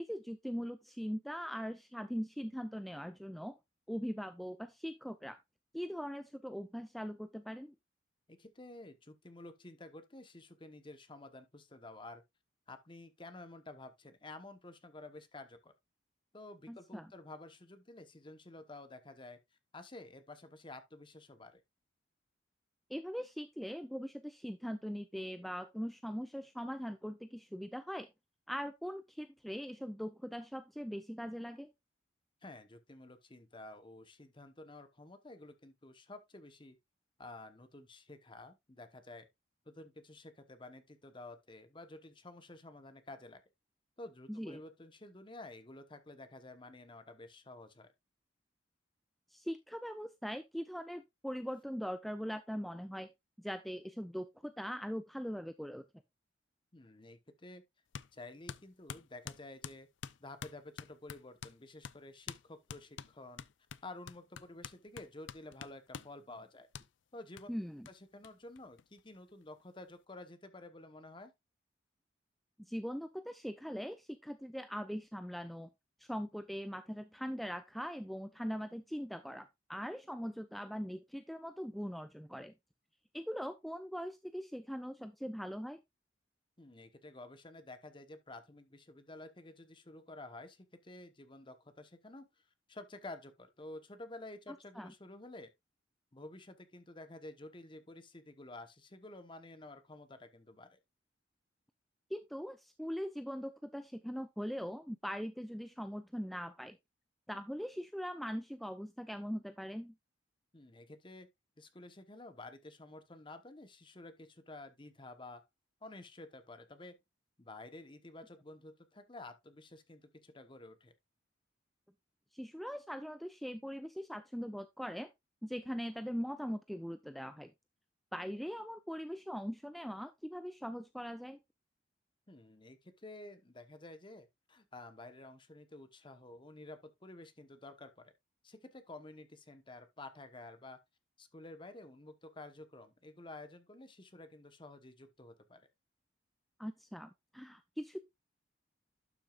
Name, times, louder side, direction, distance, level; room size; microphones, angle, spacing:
voice 1, 0.0-3.6 3.9-5.4 5.7-7.7 16.7-17.1 22.9-28.1 28.5-31.7 44.3-44.6 49.3-53.1 53.4-55.8 67.5-67.9 72.6-75.7 76.0-82.5 83.1-85.8 94.8-94.9 102.1-106.8 107.3-109.9 122.3-125.1 125.4-127.5 128.1-131.4 146.6-148.0, equal, ahead, 0.4 m, -41 dB
voice 2, 8.3-12.2 12.7-15.7 16.3-19.4 19.7-21.6 32.4-36.8 37.2-39.3 39.7-43.4 44.0-47.9 56.7-57.6 58.1-59.9 60.2-63.5 63.8-66.7 67.1-67.5 67.9-71.3 86.6-95.5 96.1-100.8 110.5-111.3 111.6-115.4 115.8-117.0 117.4-120.9 132.3-138.1 138.4-140.8 141.2-145.7, left 2 dB, 25° left, 1.1 m, -51 dB
sound 1, 57.9-58.1 58.5-61.6 61.8-62.0 62.3-62.4 62.7-66.1 66.7-66.9 67.4-67.5 67.9-68.0 68.2-68.3 68.6-69.3, left 7 dB, 80° left, 0.5 m, -47 dB
12.0 x 6.2 x 2.4 m
head